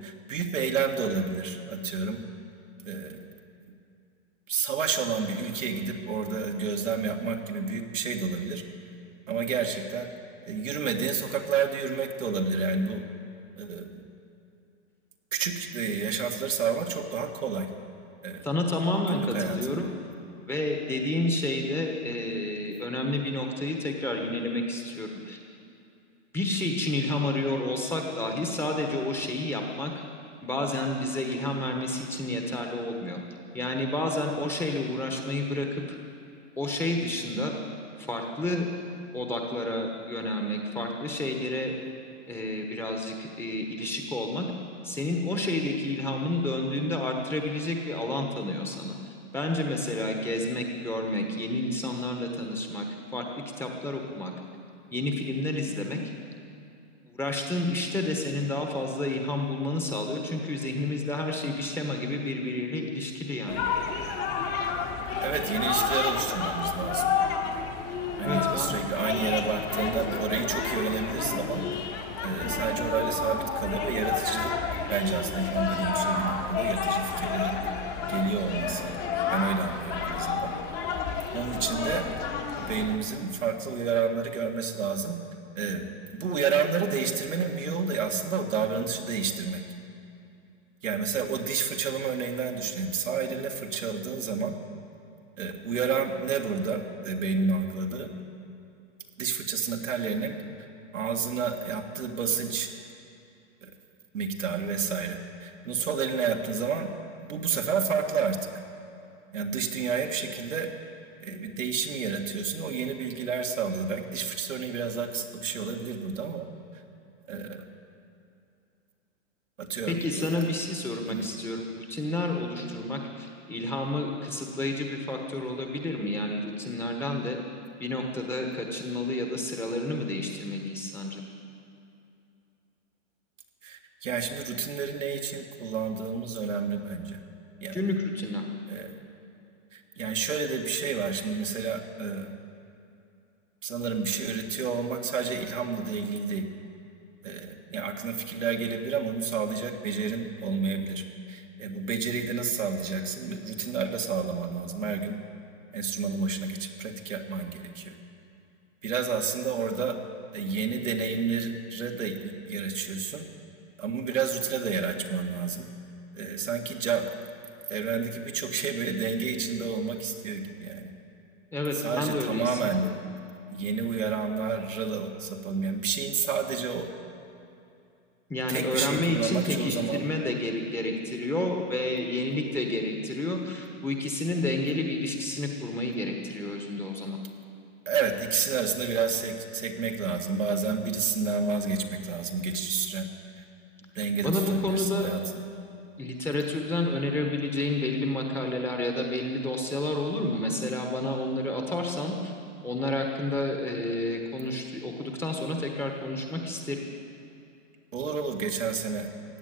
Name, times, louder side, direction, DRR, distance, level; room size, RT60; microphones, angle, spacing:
voice 1, 0.0-2.2 2.8-3.2 4.5-8.6 9.3-10.1 10.4-13.0 13.6-14.0 15.3-17.7 18.2-18.5 19.1-19.9 65.2-67.0 68.2-71.6 72.2-74.5 74.9-77.6 78.1-78.9 79.3-80.5 81.3-82.1 82.6-85.2 85.6-85.9 86.1-89.6 90.8-94.6 95.4-98.1 99.2-100.4 100.9-102.7 103.6-103.7 104.1-106.9 107.2-108.4 109.3-110.7 111.2-116.5 117.3-117.7 119.6-120.4 121.1-121.2 133.6-137.2 137.6-137.8 138.7-138.9 139.7-142.3 143.6-146.5 147.2-155.2 155.7-158.0 158.8-160.0 160.3-163.3 163.8-165.7 166.1-167.1 167.7-170.9 171.7-172.9 173.5-176.9 178.5-180.1 187.9-193.1 193.4-193.5 194.0-195.4 207.9-209.1, right 5 dB, 85° right, 2 dB, 1.8 m, -30 dB
voice 2, 18.4-19.9 20.5-25.4 26.3-29.9 30.4-33.2 33.5-36.0 36.6-37.6 38.0-38.7 39.1-41.7 42.3-44.5 44.8-52.8 53.1-53.2 53.6-54.3 54.9-56.0 57.1-63.6 68.2-68.8 119.9-127.4 127.8-131.2 137.7-138.5 171.5-172.9 178.3-187.2 194.2-195.1 196.0-202.3 202.6-206.8, left 2 dB, 5° left, 2 dB, 1.2 m, -30 dB
sound 1, 63.5-83.0, left 6 dB, 25° left, 1.3 m, -30 dB
16.0 x 8.3 x 9.5 m, 2.6 s
hypercardioid pair, 140°, 37 cm